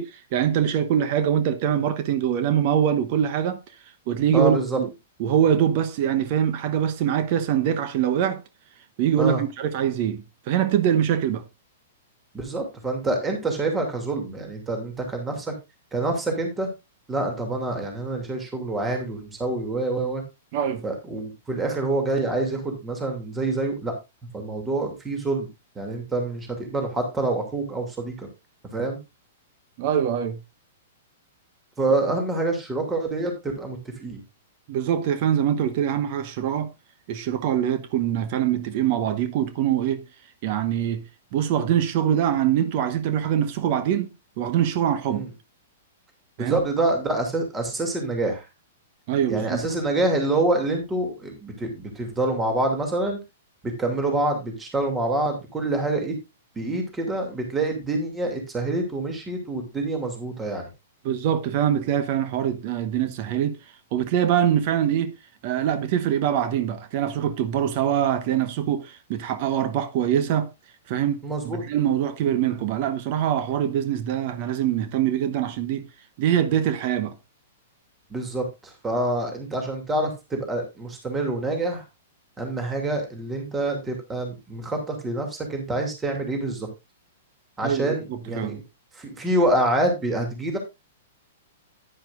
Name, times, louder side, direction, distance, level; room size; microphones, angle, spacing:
voice 1, 0.0-3.6 4.1-4.9 5.2-8.4 9.0-11.4 20.5-20.8 29.8-30.4 34.7-36.7 37.1-40.0 40.4-41.0 41.3-44.1 44.4-45.2 46.4-46.6 49.1-49.6 61.0-63.6 63.9-65.1 65.4-70.5 70.9-75.9 76.2-77.1 87.6-88.6, right 9 dB, 45° right, 1.0 m, -23 dB
voice 2, 4.3-4.8 9.2-9.4 12.3-15.5 15.9-16.7 17.1-20.2 20.8-23.9 24.3-25.5 25.8-28.3 28.7-29.0 31.8-34.2 45.1-45.3 46.4-48.4 49.3-53.2 53.6-56.1 56.6-60.7 71.2-71.6 78.1-81.8 82.4-86.7 87.6-88.6 88.9-90.6, right 2 dB, 15° right, 2.6 m, -26 dB
10.0 x 10.0 x 2.5 m
figure-of-eight pair, 105°, 0 cm